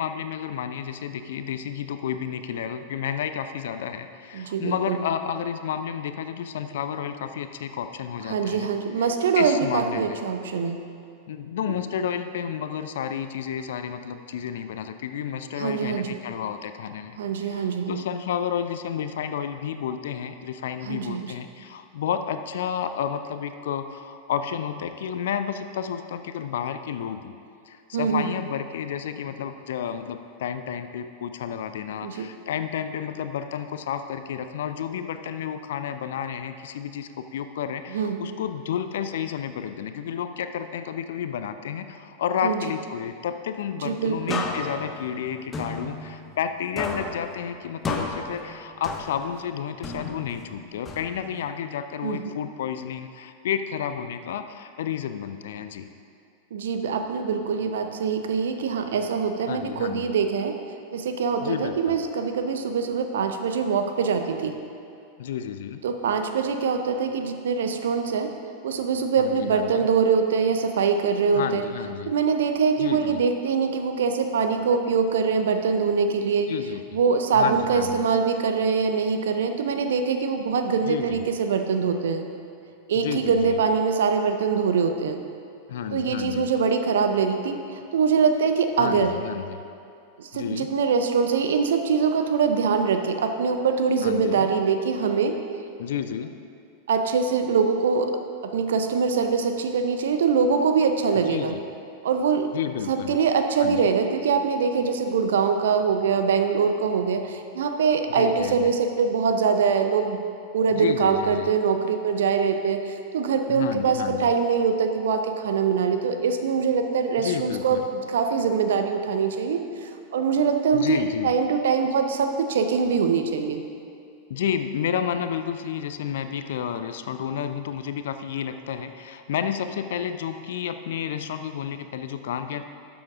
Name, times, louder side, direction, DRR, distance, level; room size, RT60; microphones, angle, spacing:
voice 1, 0.0-8.7 9.4-10.2 11.3-27.3 27.7-55.9 59.5-60.1 61.4-61.8 65.2-65.8 69.2-69.9 71.3-72.1 72.8-73.2 76.5-76.8 77.3-78.0 80.9-81.2 83.0-83.6 85.7-86.5 88.8-89.6 90.3-90.7 94.0-94.5 95.8-96.4 101.3-101.6 102.5-103.2 103.6-103.8 108.1-108.7 110.7-111.5 113.5-114.3 117.2-117.8 120.7-121.3 124.3-132.6, left 8 dB, 60° left, 10 dB, 0.4 m, -31 dB
voice 2, 4.3-5.0 8.3-10.8 11.7-11.8 15.6-16.2 17.2-18.0 20.8-21.3 27.9-28.3 32.0-32.3 37.9-38.3 42.4-42.6 43.8-44.5 52.0-52.3 56.5-60.6 60.9-64.6 65.8-68.3 68.6-71.7 72.1-76.5 76.9-82.3 82.9-85.2 85.9-89.2 90.2-95.4 96.9-98.2 98.4-101.5 102.0-102.6 102.9-110.2 110.5-117.8 118.1-123.6, right 5 dB, 60° right, 6 dB, 0.7 m, -23 dB
sound 1, 44.3-46.5 46.8-49.4 49.8-51.5, left 3 dB, 20° left, 0.9 m, -33 dB
12.0 x 7.0 x 3.6 m, 2.5 s
figure-of-eight pair, 90°, 0 cm